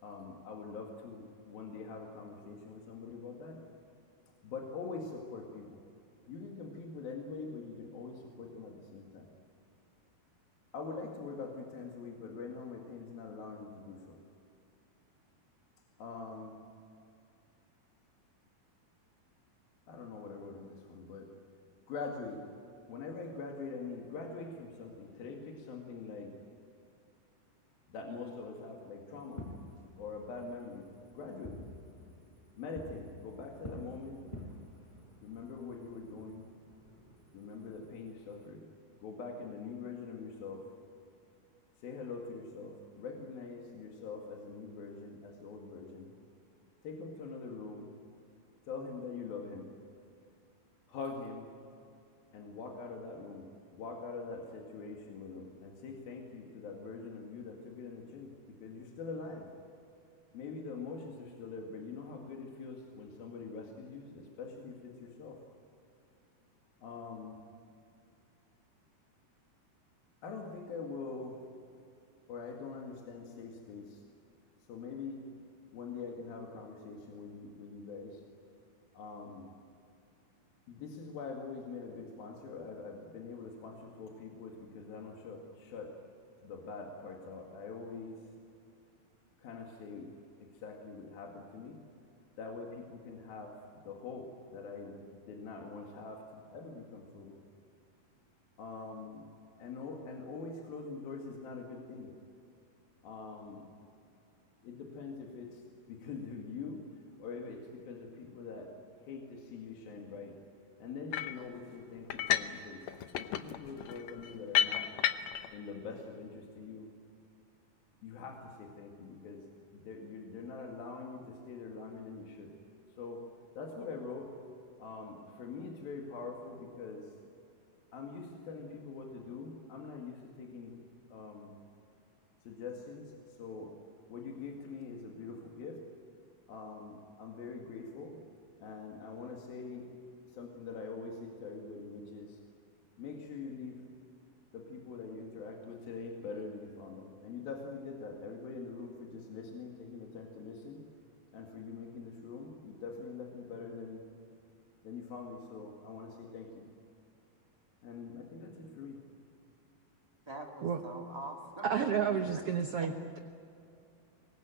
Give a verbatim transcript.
Um, I would love to one day have a conversation with somebody about that. But always support people. You can compete with anybody, but you can always support them at the same time. I would like to work out three times a week, but right now my pain is not allowing me to do so. Um, I don't know what I wrote in this one, but graduate. When I write graduate, I mean graduate from something. Today pick something like that most of us have, like trauma or a bad memory. Graduate. Meditate. Go back to that moment. Remember what you were doing. Remember the pain you suffered. Go back in the new version of yourself. Say hello to yourself. Recognize yourself as a new version, as the old version. Take him to another room. Tell him that you love him. Hug him. And walk out of that room. Walk out of that situation with him. And say thank you to that version of you that took it in the chin. Because you're still alive. Maybe the emotions are still there, but you know how good it feels when somebody rescues you, especially if it's yourself. Um, I don't think I will, or I don't understand safe space. So maybe one day I can have a conversation with you, with you guys. Um, this is why I've always been a good sponsor. I've, I've been able to sponsor twelve people. It's because I don't shut, shut the bad parts out. I always kind of say exactly what happened to me. That way people can have the hope that I did not once have to ever become sober. Um, and, and always closing doors is not a good thing. Um, it depends if it's because of you or if it's because of people that hate to see you shine bright. And then you can always say thank you for people who work on you that are not in the best of interest to you. You have to say thank you because they're, they're not allowing you to stay there longer than you should. So that's what I wrote. Um, for me, it's very powerful because I'm used to telling people what to do. I'm not used to taking um, suggestions. So what you gave to me is a beautiful gift. Um, I'm very grateful. And I want to say something that I always say to everybody, which is make sure you leave the people that you interact with today better than you found them. And you definitely did that. Everybody in the room for just listening, taking the time to listen, and for you making this room, you definitely left me better than, than you found me. So I want to say thank you. And I think that's it for me. That was well, so awesome. I, I was just going to say,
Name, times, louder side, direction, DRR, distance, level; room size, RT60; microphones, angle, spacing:
voice 1, 0.0-3.7 4.4-5.8 6.3-9.3 10.7-14.2 16.0-16.6 19.9-21.4 21.9-22.5 22.9-26.4 27.9-29.5 30.0-30.9 31.1-31.6 32.6-34.3 35.2-36.5 37.3-38.7 39.0-40.7 41.8-46.1 46.8-47.9 48.7-49.7 50.9-51.5 52.3-58.4 58.6-59.5 60.3-65.4 66.8-67.4 70.2-71.4 72.3-74.0 74.7-75.2 75.7-78.2 78.9-79.5 80.7-86.0 86.4-88.3 89.4-91.8 92.4-97.4 98.6-99.3 99.6-102.1 103.0-103.7 104.6-105.6 105.9-106.9 107.2-110.4 110.8-115.0 115.5-116.9 118.0-122.6 123.0-123.3 123.5-124.4 124.8-127.1 127.9-130.8 131.1-131.6 132.4-133.8 134.1-135.9 136.5-138.2 138.6-140.0 140.3-142.4 143.0-143.9 144.5-150.8 151.3-154.0 154.8-156.6 157.8-159.0, left 4 dB, 70° left, 0 dB, 3.8 m, -44 dB
Fireworks, 29.2-38.5, left 1 dB, 10° left, 4.8 m, -50 dB
sound 1, 111.1-111.4 112.1-112.6 112.9-115.5, left 11 dB, 85° left, 1.5 m, -32 dB
voice 2, 160.2-161.7 162.0-162.4, right 2 dB, 10° right, 1 dB, 1.5 m, -44 dB
voice 3, 161.6-163.2, right 7 dB, 90° right, 5 dB, 1.3 m, -31 dB
25.0 x 21.5 x 9.1 m, 2.5 s
omnidirectional pair, 4.4 m